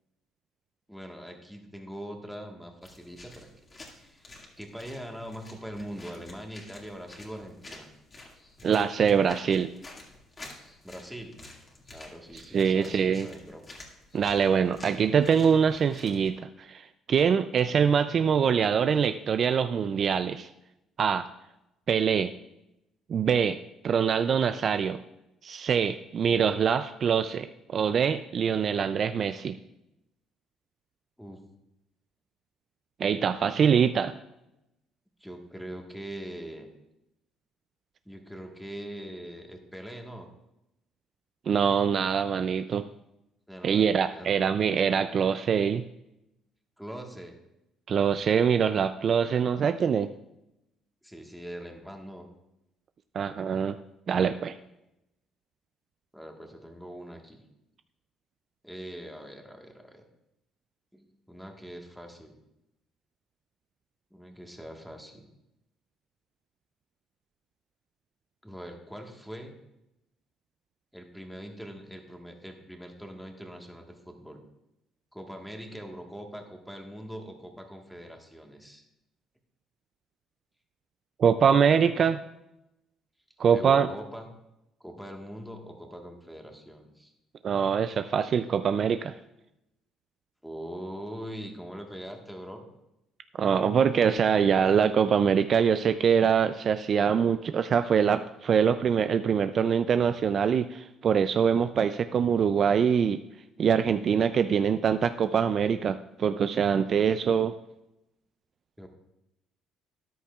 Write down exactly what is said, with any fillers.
Bueno, aquí tengo otra más facilita para que. ¿Qué país ha ganado más Copa del Mundo? ¿Alemania, Italia, Brasil o Argentina? La C, Brasil. Brasil. Claro, sí, sí, Sí, esa, esa sí. es broma. Dale, bueno, aquí te tengo una sencillita. ¿Quién es el máximo goleador en la historia de los mundiales? A. Pelé. B. Ronaldo Nazario. C. Miroslav Klose. O D. Lionel Andrés Messi. Uf, Ey, está facilita. yo creo que. Yo creo que es Pelé, ¿no? No, nada, manito. Bueno, Ey, era, era era mi, era Klose, ey. Klose. Klose, Miroslav Klose, no sé quién es. Sí, sí, el empate, no. Ajá, dale pues. Vale, pues yo tengo una aquí. Eh, a ver, a ver, a ver. Una que es fácil. Una que sea fácil. A ver, ¿cuál fue el primer, inter- el primer, el primer torneo internacional de fútbol? ¿Copa América, Eurocopa, Copa del Mundo o Copa Confederaciones? Copa América, Copa. ¿Eurocopa, Copa del Mundo o Copa Confederaciones? No, eso es fácil, Copa América. Uy, ¿cómo le pegaste, bro? No, porque, o sea, ya la Copa América yo sé que era, se hacía mucho, o sea, fue la, fue los primer, el primer torneo internacional y por eso vemos países como Uruguay y, y Argentina que tienen tantas Copas América, porque, o sea, antes eso, Yo-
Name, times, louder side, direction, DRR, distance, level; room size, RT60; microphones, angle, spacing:
voice 1, 0.9-3.5 4.0-4.3 4.6-7.9 10.8-11.4 11.9-13.6 31.2-31.4 35.2-36.7 38.0-40.3 43.5-44.3 46.8-47.4 51.0-52.3 56.1-57.4 58.6-60.0 60.9-62.4 64.1-65.2 68.4-69.5 70.9-74.4 75.1-78.8 83.5-84.3 84.8-87.1 90.4-92.6 108.8-108.9, equal, ahead, 2 dB, 1.4 m, -42 dB
sound 1, 2.8-16.3, left 2 dB, 30° left, 2.0 m, -50 dB
voice 2, 8.6-9.7 12.5-13.3 14.1-20.5 21.0-21.3 21.9-22.3 23.1-23.6 23.8-25.0 25.4-29.5 33.0-34.1 41.5-42.8 43.6-45.8 47.9-50.1 53.1-53.8 54.1-54.5 81.2-82.2 83.4-83.9 87.4-89.2 93.4-103.2 103.6-107.5, right 7 dB, 45° right, 10 dB, 0.3 m, -24 dB
13.0 x 10.0 x 2.4 m, 0.89 s
cardioid pair, 110°, 0 cm